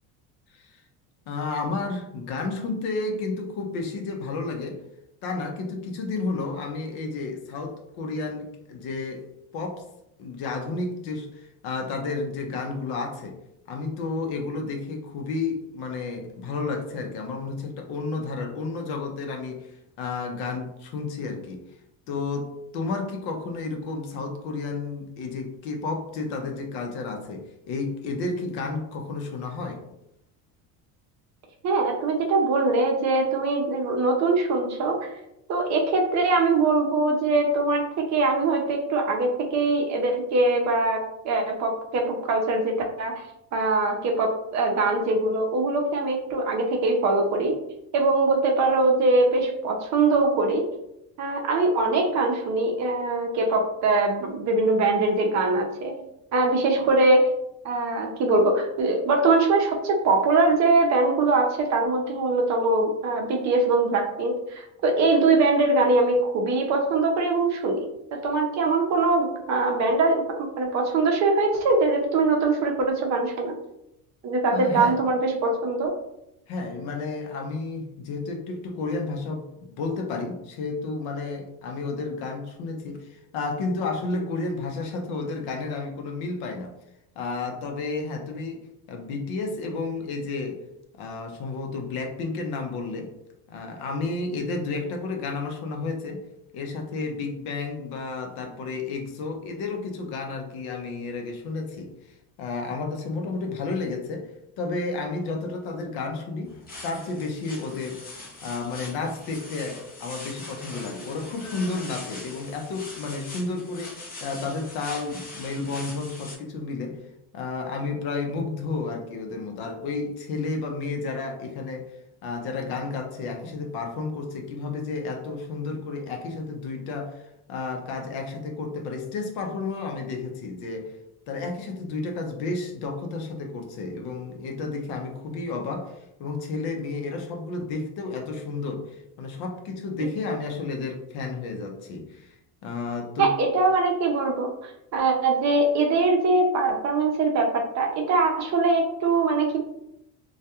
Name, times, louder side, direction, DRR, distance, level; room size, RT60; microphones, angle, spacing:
voice 1, 1.3-4.8 5.2-9.3 9.5-9.8 10.2-13.4 13.7-21.6 22.1-29.8 74.5-75.0 76.5-86.7 87.2-90.6 91.0-93.1 93.5-96.2 96.5-101.9 102.4-104.3 104.6-106.5 106.8-108.0 108.4-117.0 117.3-122.0 122.2-130.9 131.3-142.4 142.6-143.3, left 3 dB, 55° left, 3 dB, 0.7 m, -31 dB
voice 2, 31.6-35.1 35.5-43.1 43.5-47.5 47.9-50.6 51.2-56.0 56.3-57.3 57.6-73.6 74.2-75.9 143.2-149.6, right 3 dB, 40° right, 2 dB, 0.6 m, -22 dB
sound 1, 106.4-116.4, left 2 dB, 20° left, 0.6 m, -42 dB
2.3 x 2.2 x 2.8 m, 0.81 s
supercardioid pair, 105°, 44 cm